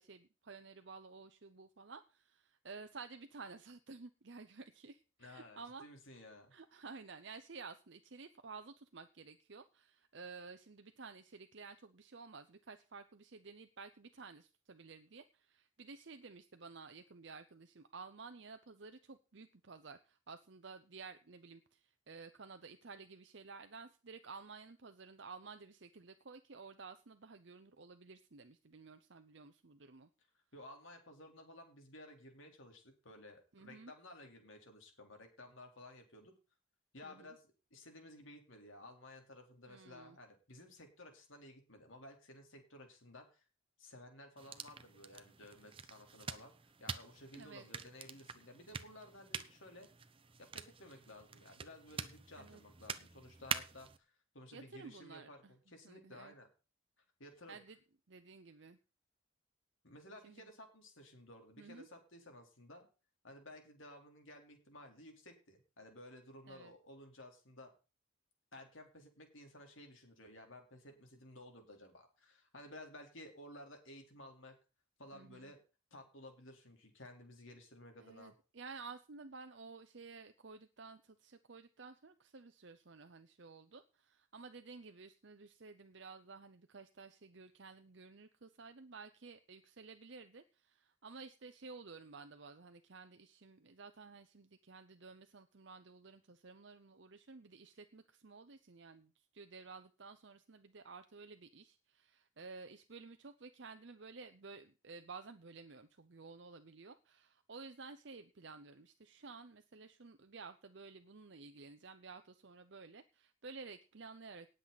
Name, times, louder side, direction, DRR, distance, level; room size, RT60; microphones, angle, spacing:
voice 1, 0.0-5.9 6.5-30.1 33.5-33.9 37.0-37.4 39.7-40.2 47.3-47.7 52.4-52.6 54.5-55.5 55.8-56.3 57.5-57.8 58.1-58.8 60.2-60.4 61.6-61.9 66.5-66.7 75.1-75.5 78.0-114.5, right 4 dB, 60° right, 8 dB, 0.7 m, -53 dB
voice 2, 5.2-6.5 30.5-36.3 36.9-43.4 43.8-46.5 46.8-49.9 50.4-56.5 57.2-57.6 59.8-62.9 63.2-67.7 68.5-74.6 75.0-75.6 75.9-78.3, left 1 dB, 70° left, 3 dB, 3.7 m, -55 dB
sound 1, 44.4-54.0, right 6 dB, 25° right, 0.8 m, -46 dB
18.5 x 7.7 x 4.1 m, 0.32 s
head